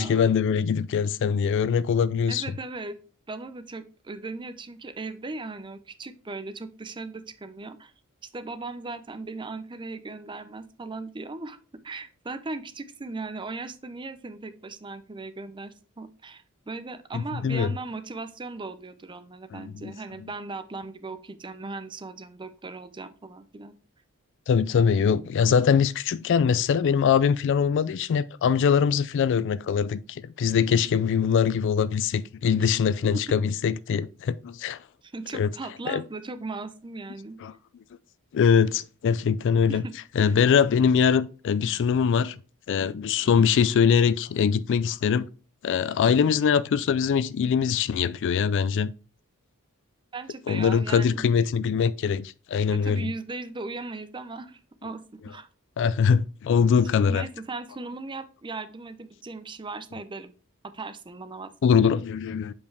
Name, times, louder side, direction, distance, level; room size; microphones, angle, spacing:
voice 1, 0.0-2.4 17.1-17.7 19.5-19.9 24.5-34.8 35.3-35.5 35.9-36.0 37.4-37.5 38.3-39.8 40.2-42.4 42.7-45.3 45.6-48.9 50.5-53.1 55.8-57.2 61.6-62.5, left 7 dB, 55° left, 0.3 m, -22 dB
voice 2, 2.3-3.0 3.3-7.9 8.3-11.6 11.8-23.7 33.0-33.4 35.0-37.4 39.7-39.9 43.2-43.5 46.1-46.2 50.1-51.2 52.7-55.5 57.1-60.3 60.7-61.5, right 3 dB, 20° right, 0.5 m, -38 dB
6.9 x 5.3 x 3.3 m
head